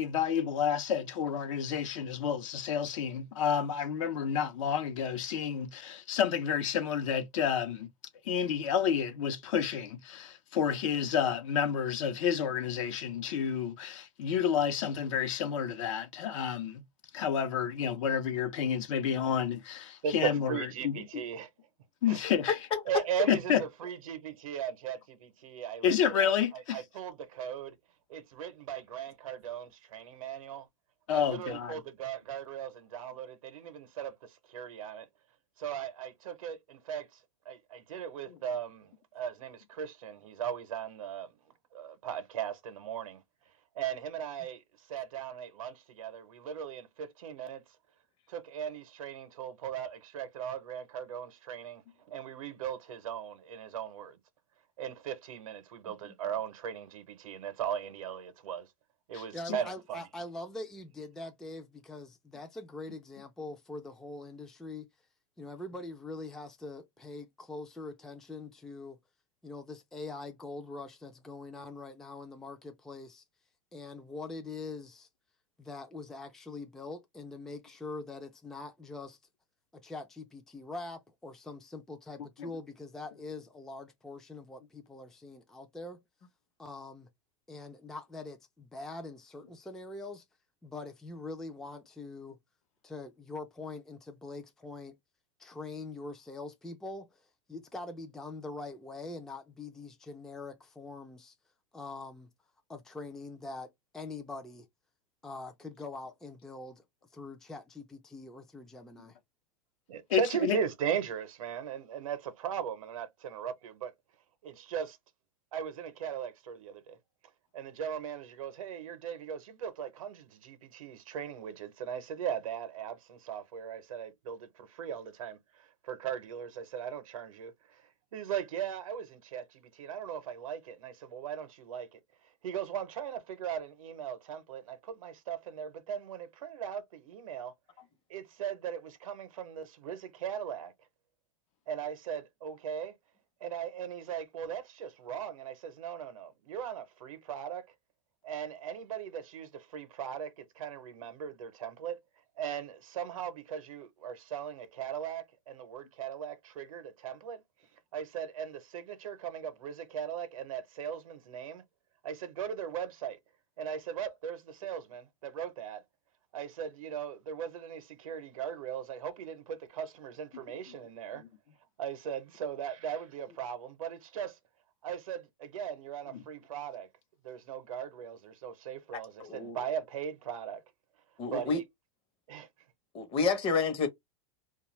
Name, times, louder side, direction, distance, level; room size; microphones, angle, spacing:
voice 1, 0.0-7.9 8.2-16.8 17.1-20.6 20.8-21.0 22.0-22.6 23.3-23.6 25.8-26.8 31.1-31.8 59.1-59.6 110.1-110.6, left 8 dB, 70° left, 0.7 m, -30 dB
voice 2, 20.0-21.5 22.0-22.2 22.9-27.8 28.1-30.7 31.1-35.1 35.6-41.4 41.7-43.2 43.7-47.6 48.3-51.8 52.1-54.2 54.8-58.7 59.1-60.0 109.9-113.9 114.4-115.0 115.5-117.0 117.5-132.0 132.4-137.5 138.1-140.7 141.7-142.9 143.4-147.7 148.2-152.0 152.4-157.4 157.9-161.6 162.0-163.2 163.6-165.8 166.3-171.2 171.8-174.4 174.8-176.9 177.2-180.6 181.3-181.6 182.3-182.5, right 8 dB, 80° right, 0.7 m, -38 dB
voice 3, 22.5-22.8 179.2-179.6 181.2-181.6 182.9-183.9, left 5 dB, 35° left, 0.8 m, -29 dB
voice 4, 59.3-64.9 65.4-69.0 69.4-73.2 73.7-75.1 75.6-79.2 79.7-86.0 86.6-87.1 87.5-90.2 90.6-92.4 92.8-95.0 95.4-101.3 101.7-102.3 102.7-104.7 105.2-106.8 107.1-109.2, left 3 dB, 5° left, 0.3 m, -43 dB
2.4 x 2.3 x 3.0 m
hypercardioid pair, 125°, 17 cm